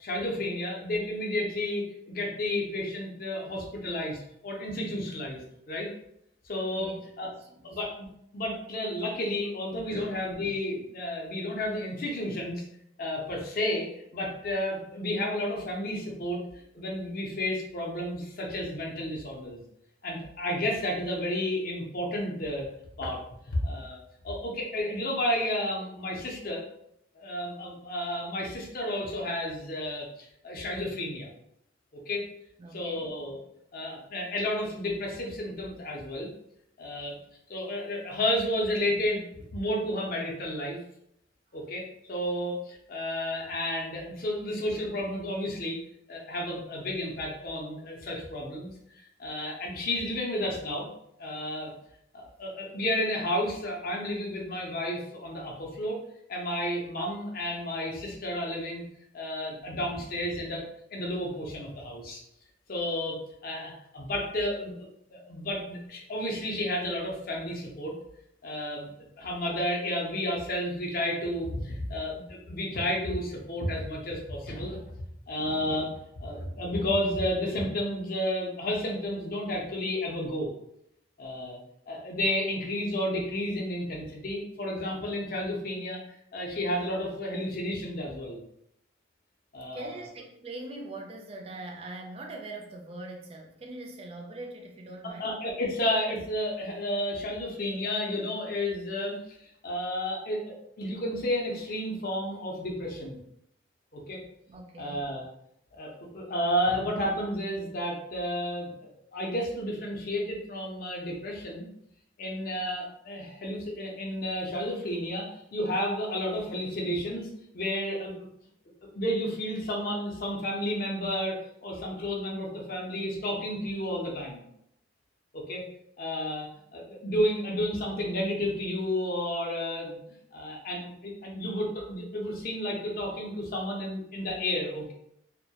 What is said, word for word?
schizophrenia, they'll immediately get the patient uh, hospitalized or institutionalized, right? So, uh, but but uh, luckily, although we don't have the uh, we don't have the institutions uh, per se, but uh, we have a lot of family support when we face problems such as mental disorders, and I guess that is a very important uh, part. Uh, o- okay, uh, you know, my um, my sister, um, um, uh, my sister also has uh, schizophrenia. Okay, Okay. so uh, a a lot of depressive symptoms as well. Uh, so uh, uh, hers was related more to her marital life. Okay, so uh, and so the social problems obviously uh, have a, a big impact on uh, such problems. Uh, and she's living with us now. Uh, uh, uh, we are in a house. Uh, I'm living with my wife on the upper floor, and my mom and my sister are living uh, downstairs in the in the lower portion of the house. So, uh, but uh, but obviously she has a lot of family support. Uh, her mother, yeah, we ourselves, we try to uh, we try to support as much as possible. Uh, uh, because uh, the symptoms, uh, her symptoms don't actually ever go. Uh, uh, they increase or decrease in intensity. For example, in schizophrenia, uh, she has a lot of hallucinations as well. Can you Uh, just explain me what is that? I, I am not aware of the word itself. Can you just elaborate it if you don't Uh, mind? uh, it's uh, it's uh, uh, schizophrenia, you know, is uh, uh, it, you can say an extreme form of depression. Okay. Okay. Uh, uh, uh, what happens is that uh, I guess to differentiate it from uh, depression, in uh, uh, halluc- uh, in uh, schizophrenia, you have a lot of hallucinations where um, where you feel someone, some family member or some close member of the family is talking to you all the time. Okay, uh, uh, doing uh, doing something negative to you, or uh, uh, and and you would it would seem like you're talking to someone in in the air. Okay,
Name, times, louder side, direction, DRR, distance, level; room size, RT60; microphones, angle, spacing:
voice 1, 0.0-5.4 5.7-5.9 6.4-6.9 7.2-7.3 7.6-8.1 8.3-12.6 13.0-19.6 20.0-22.7 23.0-23.2 23.5-26.6 27.2-31.3 32.1-32.2 32.7-33.4 33.7-36.3 36.8-37.2 37.5-40.8 41.5-45.8 46.1-48.7 49.2-50.9 51.2-51.7 52.1-56.0 56.3-58.9 59.1-60.6 60.9-62.2 62.7-67.9 68.4-74.8 75.3-75.9 76.2-80.5 81.2-81.6 81.9-86.0 86.3-88.4 89.5-90.1 95.0-99.4 99.6-103.2 103.9-104.2 104.8-105.2 105.8-108.7 109.1-111.7 112.2-117.3 117.5-118.1 118.9-124.4 125.3-125.6 126.0-126.5 126.7-134.9, left 1 dB, 45° left, -1 dB, 0.5 m, -32 dB
voice 2, 6.7-7.7 9.9-10.1 32.6-33.2 51.2-51.4 59.7-60.0 89.7-95.3 104.5-105.1, right 2 dB, 30° right, 1 dB, 0.3 m, -42 dB
2.2 x 2.1 x 2.7 m, 0.76 s
head